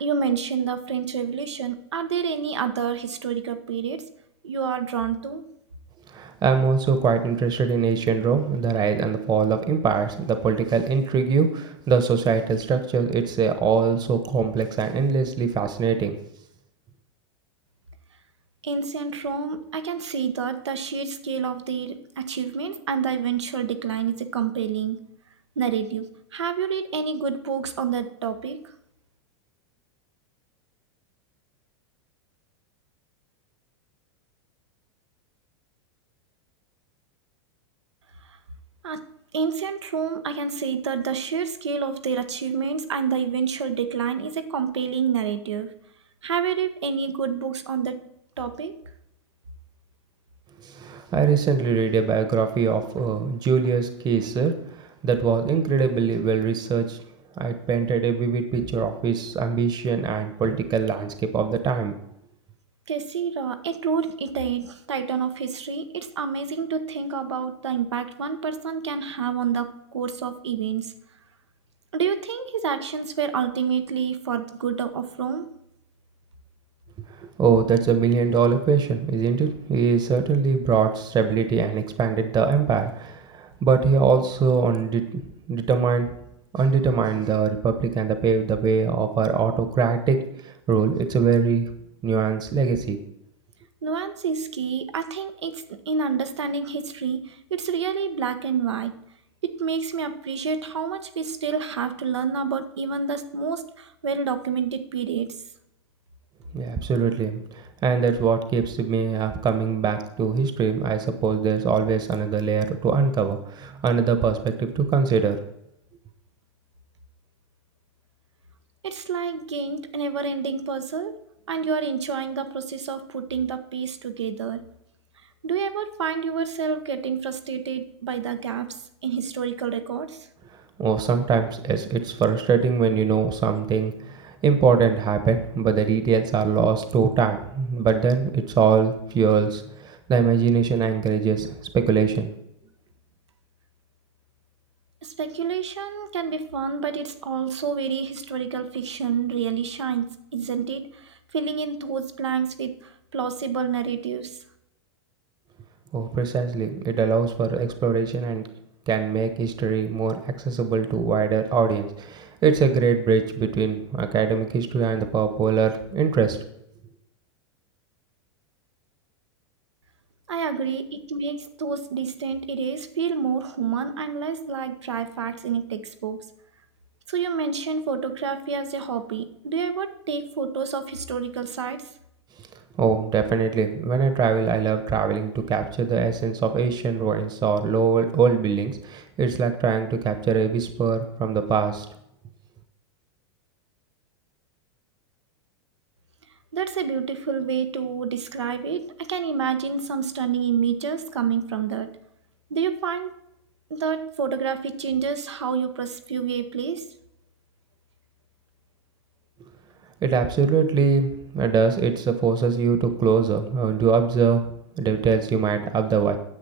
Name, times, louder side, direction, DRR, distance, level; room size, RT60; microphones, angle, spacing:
voice 1, 0.0-4.0 4.4-5.4 18.6-25.0 25.6-26.1 26.3-28.6 38.8-39.0 39.3-45.7 46.2-47.9 48.4-48.7 62.9-70.9 71.9-75.5 93.8-98.9 99.4-105.3 118.8-121.2 121.5-124.6 125.4-130.3 145.0-154.4 170.3-176.2 177.1-181.8 196.5-201.9 202.5-203.1 203.7-206.8, right 6 dB, 80° right, 9 dB, 1.1 m, -28 dB
voice 2, 6.1-16.2 50.6-57.0 57.4-61.9 77.2-85.2 85.5-86.1 86.5-91.7 92.0-93.0 106.5-115.4 130.8-142.3 155.9-158.5 158.9-166.4 182.8-191.9 210.0-214.4 214.8-216.2, right 6 dB, 30° right, 9 dB, 1.2 m, -22 dB
10.0 x 7.8 x 4.4 m, 0.78 s
hypercardioid pair, 95°, 14 cm